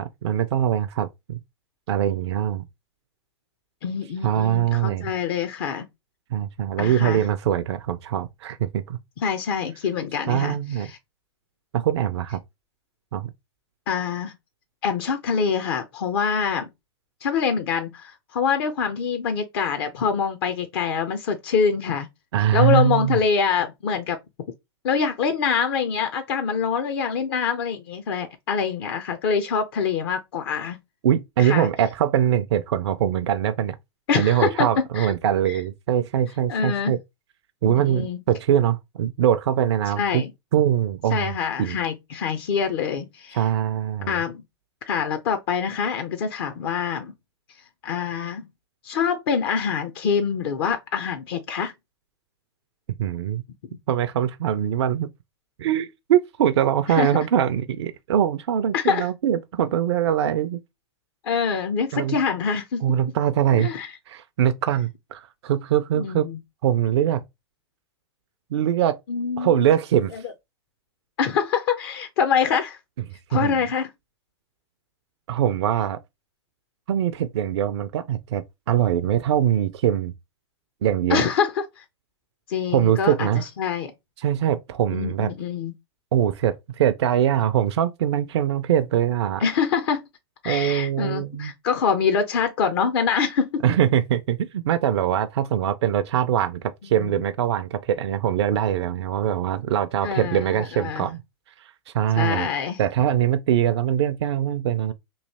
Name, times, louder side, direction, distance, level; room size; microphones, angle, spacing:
voice 1, 0.0-1.4 1.9-2.6 4.2-5.1 6.3-9.0 10.3-10.9 11.7-12.4 13.1-13.3 22.3-23.2 31.0-33.8 34.2-37.0 37.6-40.2 40.5-41.3 41.6-41.8 43.3-44.2 53.0-53.4 53.9-55.1 55.6-60.6 61.9-62.2 62.8-63.7 64.1-66.3 66.6-67.2 68.5-69.0 69.4-70.2 73.3-73.7 75.3-76.0 76.9-80.1 80.8-81.3 82.7-83.4 84.2-85.3 86.1-89.4 90.4-91.5 93.6-101.2 101.6-102.5 102.8-104.9, right 10 dB, 65° right, 0.4 m, -22 dB
voice 2, 3.8-5.9 6.8-7.2 9.2-10.5 10.8-11.0 13.9-14.3 14.8-16.7 17.2-22.1 22.5-24.2 24.8-30.8 31.4-31.7 34.1-35.1 36.5-36.9 37.6-38.2 40.0-40.3 41.1-43.4 44.1-44.4 44.9-47.1 47.8-48.4 48.8-51.7 56.9-57.1 58.7-59.1 61.2-62.8 63.6-63.9 65.9-66.4 69.1-69.7 70.2-70.3 71.2-72.8 73.3-73.9 81.1-81.8 82.5-83.9 84.9-85.7 89.4-90.0 90.4-93.6 97.0-97.1 100.0-101.1 102.2-102.8, left 6 dB, 55° left, 0.7 m, -25 dB
3.1 x 2.8 x 4.0 m
hypercardioid pair, 105°, 15 cm